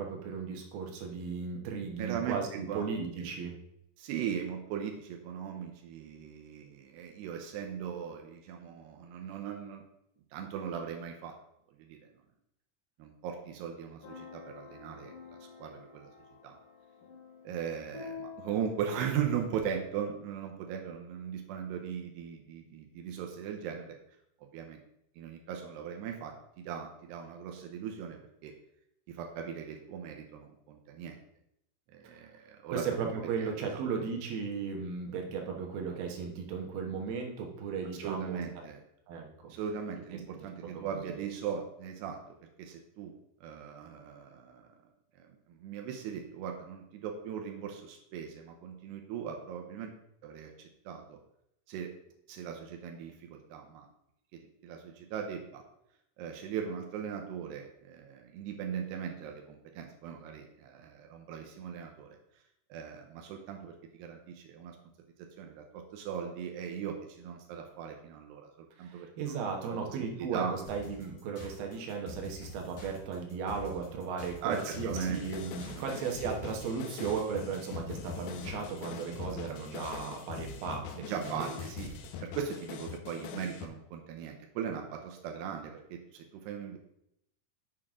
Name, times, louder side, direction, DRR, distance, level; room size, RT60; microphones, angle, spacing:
voice 1, 0.0-3.5 32.0-32.2 32.7-38.4 39.1-39.2 68.8-81.6, right 5 dB, 75° right, 1 dB, 3.0 m, -36 dB
voice 2, 2.0-2.9 4.0-9.8 10.3-11.3 11.8-12.0 13.0-16.1 16.4-16.6 17.4-24.0 24.5-24.8 25.2-28.5 29.1-31.2 31.9-33.1 33.4-33.8 38.0-38.8 39.5-43.1 43.4-44.7 45.2-49.9 50.2-51.2 51.7-51.9 52.3-53.9 54.3-55.6 56.2-62.2 62.7-64.8 65.4-69.4 69.7-69.9 70.2-70.5 74.4-75.2 75.7-76.0 81.0-81.9 82.2-86.8, right 8 dB, 90° right, 2 dB, 3.0 m, -39 dB
sound 1, 14.0-19.8, left 5 dB, 65° left, 2.9 m, -49 dB
sound 2, 70.7-82.0, left 2 dB, 40° left, 3.3 m, -47 dB
sound 3, 74.5-83.7, left 10 dB, 80° left, 2.1 m, -43 dB
7.5 x 6.7 x 3.6 m, 0.78 s
omnidirectional pair, 4.6 m